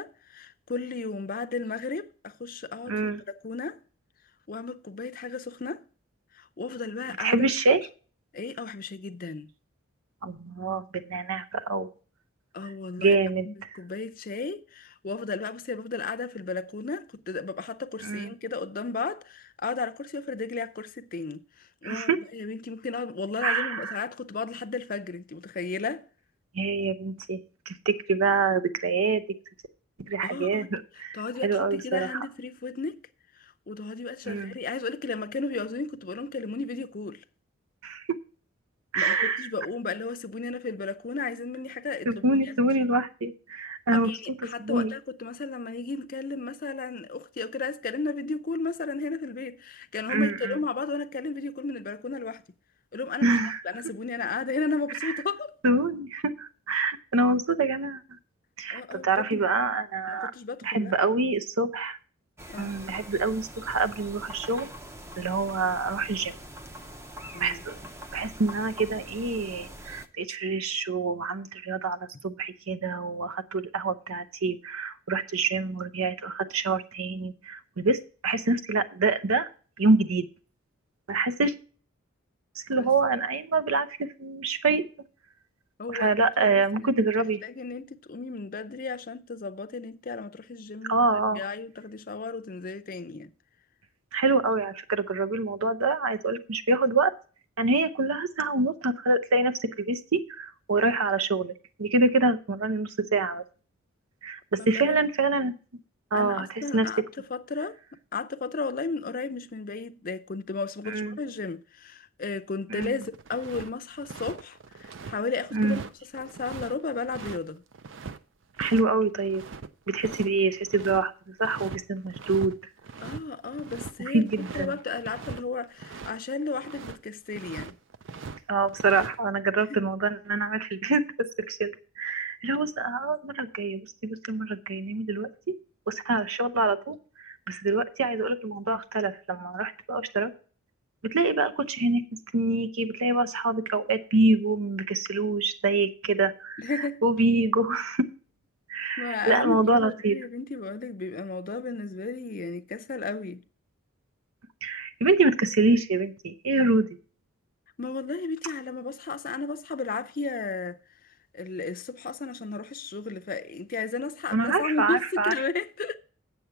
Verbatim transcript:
كل يوم بعد المغرب اخش اقعد في امم البلكونه واعمل كوبايه حاجه سخنه، وافضل بقى بتحبي قاعده. الشاي؟ ايه، او بحب الشاي جدا. الله، بالنعناع بقى. اه والله جامد. اعمل كوبايه شاي وافضل بقى، بصي بفضل قاعده في البلكونه، كنت ببقى حاطه كرسيين امم كده قدام بعض، اقعد على كرسي وافرد رجلي على الكرسي التاني، واقعد بقى يا بنتي ممكن اقعد والله العظيم ساعات كنت بقعد لحد الفجر، انتي متخيله؟ ايه يا بنتي، تفتكري بقى ذكرياتك، تفتكري اه حاجات. اه تقعدي بقى حلوة قوي تحطي كده هاند بصراحة. فري في ودنك، وتقعدي بقى امم تشغلي. عايز اقولك لما كانوا بيعوزوني كنت بقول لهم كلموني فيديو كول. ما ما كنتش بقوم بقى اللي هو سيبوني انا في البلكونه، عايزين مني حاجه اطلبوني، سيبوني عايزين سيبوني تشربوا. لوحدي، انا اه يعني مبسوطة، حتى وقتها سيبوني. كنت مثلا لما نيجي نكلم مثلا اختي او كده، عايز تكلمنا فيديو كول مثلا هنا في البيت، كانوا هما يتكلموا مع امم بعض وانا اتكلم فيديو كول من البلكونه لوحدي. اقول لهم انا مش داخله، انا سيبوني انا قاعده هنا انا مبسوطه. سيبوني، انا مبسوطة يا جماعة. اه اه طب تعرفي بجد. بقى، ما انا كنتش بدخل بحب لا. قوي الصبح. اه مم، بحب قوي الصبح قبل ما اروح الشغل، اللي هو اروح الجيم. بحس مم. بحس ان انا كده ايه، بقيت فريش وعملت الرياضة على الصبح كده، واخدت القهوة بتاعتي ورحت الجيم ورجعت واخدت شاور تاني ولبست، بحس نفسي لا، ده ده يوم جديد. ما بحسش اللي هو بس انا قايمة بالعافية مش فايقة. هو فلا. الفكره آه، بس ان ممكن انت تجربي. بتحتاجي ان انت تقومي من بدري عشان تظبطي ان انت على ما تروحي اه الجيم اه ترجعي وتاخدي شاور وتنزلي تاني يعني. حلو قوي على فكرة، جربي الموضوع ده، عايز اقولك مش بياخد وقت. يعني هي كلها ساعة ونص، هتخلي تلاقي نفسك لبستي ورايحة على شغلك، دي كده كده هتمرني نص ساعة بس. بس والله فعلا فعلا. اه انا هتحسي اصلا نفسك. قعدت فتره قعدت فتره والله من قريب مش من بعيد، آه، كنت ما بس ما كنتش بروح مم. الجيم. آه، كنت مم. لازم اول ما اصحى الصبح حوالي اخد كده مم. نص ساعه ساعه الا ربع بلعب رياضه. حلو قوي. طيب بتحسي بإيه؟ بتحسي براحة صح وجسمك مشدود؟ اه اه بس هي مفيد الفكره بقى جدا. بتبقى اللي عارفه اللي هو عشان لوحدك بتكسلي يعني. اه بصراحة أنا جربت الموضوع إن أنا أعمل في البيت بس فشلت. لا بص، اه المرة الجاية، بصي بصي المرة الجاية نامي دلوقتي، بصي على الشغل على طول. بس دلوقتي عايزة أقولك الموضوع اختلف لما رحت بقى واشتركت. بتلاقي بقى الكوتش هناك مستنيكي، بتلاقي بقى أصحابك أوقات بيجوا ما بيكسلوش زيك كده وبيجوا. ما لا انا الموضوع الفتره دي لطيف. يا بنتي بقولك بيبقى الموضوع بالنسبه لي يعني كسل قوي. يا بنتي ما تكسليش، يا بنتي ايه يا رودي. ما والله يا بنتي على ما بصحى اصلا انا بصحى بالعافيه ال- الصبح اصلا عشان اروح الشغل، فانتي عايزاني اصحى ما قبلها أنا ساعه عارفة ونص عارفة عارفة. كمان.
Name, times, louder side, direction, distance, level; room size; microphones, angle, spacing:
voice 1, 0.0-3.0 3.4-3.8 4.5-5.8 6.3-7.5 8.3-9.5 12.5-13.2 13.4-26.1 30.2-30.7 31.1-33.0 33.4-37.2 38.9-42.5 43.9-52.4 52.9-53.4 53.6-55.6 58.7-59.5 60.1-60.9 62.5-62.8 67.3-67.6 82.7-82.9 85.8-86.9 87.4-91.1 91.3-93.3 104.6-105.0 106.1-107.0 107.3-107.8 108.1-115.8 116.1-117.6 120.0-120.4 123.0-124.3 124.5-127.8 129.7-129.8 146.6-147.0 149.0-153.4 157.8-160.8 161.3-165.9, left 4 dB, 40° left, 0.5 m, -34 dB
voice 2, 2.9-3.2 7.2-7.8 10.2-11.9 13.0-13.5 18.0-18.3 21.8-22.2 23.4-24.0 26.5-27.4 27.7-29.2 30.1-32.1 34.3-34.5 37.8-38.0 38.9-39.5 42.1-44.1 44.6-44.9 50.1-50.6 53.2-53.6 55.0-55.2 55.6-58.0 58.6-60.3 60.6-62.0 62.6-64.7 65.2-66.3 67.4-67.8 68.1-72.0 72.2-79.5 79.8-80.3 81.1-81.5 82.7-84.8 85.9-87.4 90.9-91.4 94.1-97.1 97.6-101.5 101.8-103.4 104.2-105.6 106.1-106.5 106.7-106.9 110.9-111.2 112.7-112.9 115.5-115.8 118.6-119.4 119.9-122.5 124.0-124.7 128.5-131.0 131.5-135.5 135.9-140.3 141.0-142.0 142.3-148.1 148.7-150.2 154.6-156.9 164.3-165.3, right 3 dB, 90° right, 0.8 m, -26 dB
sound 1, 62.4-70.1, equal, 15° right, 0.5 m, -43 dB
sound 2, 112.8-113.7 114.0-118.2 118.6-118.8 119.1-121.0 121.4-121.8 122.1-122.5 122.8-126.2 126.5-127.0 127.3-128.4 128.6-129.2, right 5 dB, 60° right, 0.5 m, -41 dB
8.1 x 7.0 x 5.8 m
head